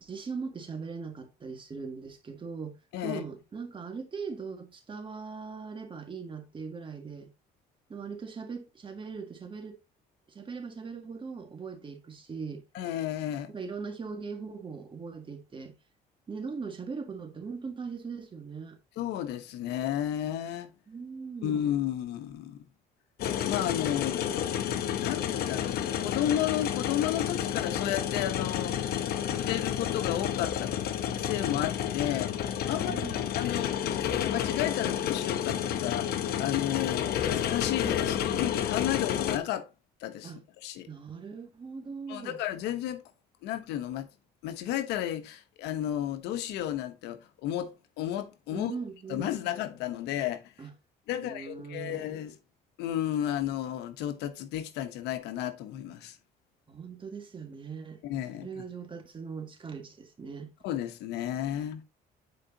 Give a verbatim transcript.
自信を持って喋れなかったりするんですけど、ええ。もうなんかある程度伝わればいいなっていうぐらいで、割と喋、喋ると喋る、喋れば喋るほど覚えていくし、えなんかえ。いろんな表現方法を覚えていって、ね、どんどん喋ることって本当に大切ですよね。そうですね。ううーん。ん。まあ、あの、なんて言うんだろう。子供の、子供の時からそうやって、あの、触れることが多かったせいもあって、あんまり、あの、間違えたらどうしようかとか、あの、難しいとか、そういうふうに考えたことがなかったです、あ、私。なるほもうだかど。ら全然、なんていうの、ま、間違えたら、あの、どうしようなんて思、思、思うこうんうんとまずなかったので、あ、だから余計、あうん、あの、上達できたんじゃないかなと思います。あ、本当ですよね。それがええ、上達の近道ですね。そうですね。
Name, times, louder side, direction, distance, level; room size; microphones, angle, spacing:
voice 1, 0.0-2.8 3.0-7.3 7.9-9.8 10.3-12.6 13.5-15.7 16.3-18.8 20.9-21.6 29.1-29.5 32.7-33.3 37.8-38.4 40.2-40.4 40.9-42.4 48.5-49.3 50.6-50.7 51.1-52.1 56.7-58.0 58.4-60.5, right 5 dB, 30° right, 1.9 m, -40 dB
voice 2, 12.7-13.5 19.0-20.7 21.4-22.6 23.4-24.5 25.0-30.7 31.2-32.3 32.7-33.8 34.2-36.1 36.3-39.7 40.0-40.9 42.1-43.0 43.4-44.1 44.4-48.7 49.1-50.5 51.1-52.3 52.8-56.2 58.0-58.6 60.6-61.8, left 11 dB, 90° left, 1.0 m, -33 dB
sound 1, 23.2-39.4, left 10 dB, 65° left, 1.0 m, -30 dB
9.7 x 4.9 x 2.9 m
cardioid pair, 110°, 17 cm